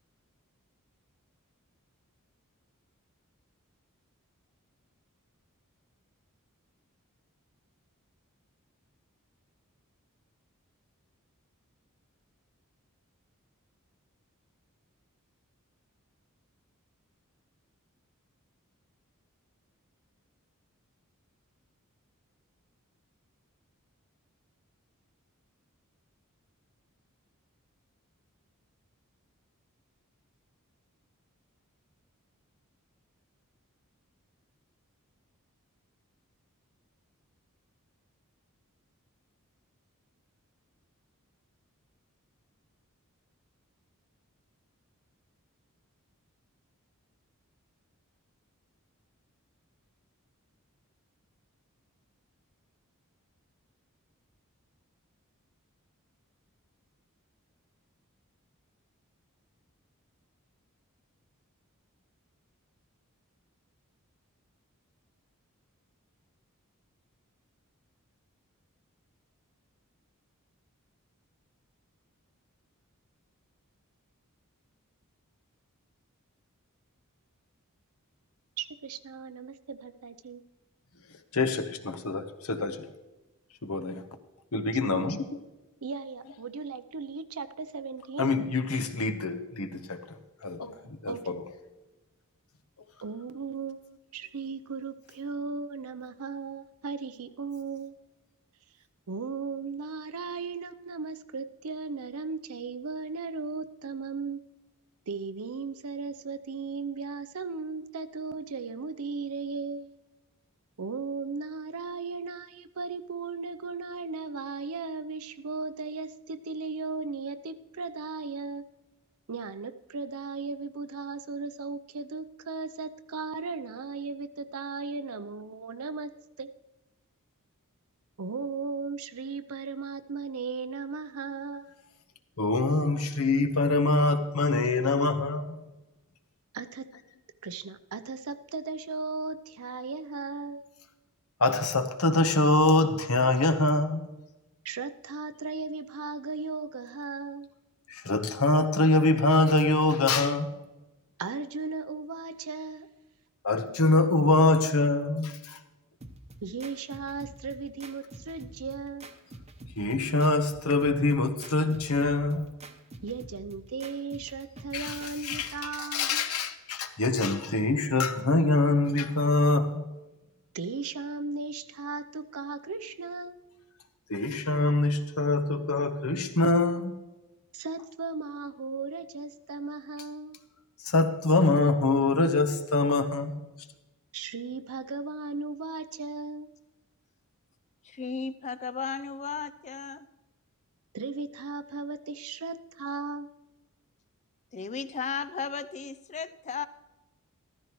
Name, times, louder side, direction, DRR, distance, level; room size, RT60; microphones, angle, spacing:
voice 1, 78.6-80.4 84.9-85.3 85.8-88.3 91.1-91.2 93.0-98.0 99.1-104.4 105.1-110.0 110.8-118.6 119.3-126.1 126.4-126.5 128.2-131.7 136.5-136.9 137.4-140.6 144.6-147.5 151.2-152.9 156.4-159.1 163.0-166.2 170.5-173.4 177.5-180.4 184.1-186.5 190.9-193.3, right 4 dB, 70° right, 12 dB, 0.7 m, -36 dB
voice 2, 81.3-82.9 83.6-84.0 84.5-85.2 88.2-90.2 90.4-91.4 132.4-135.6 141.4-144.1 147.9-150.5 153.4-155.6 159.8-162.5 164.7-165.0 165.2-169.9 174.1-176.9 180.8-183.5, left 2 dB, 70° left, 8 dB, 1.0 m, -25 dB
sound 1, 156.0-165.6, right 2 dB, 30° right, 0.9 m, -48 dB
voice 3, 187.8-190.0 194.5-196.7, left 5 dB, 30° left, 14 dB, 0.5 m, -35 dB
14.0 x 14.0 x 3.1 m, 1.1 s
head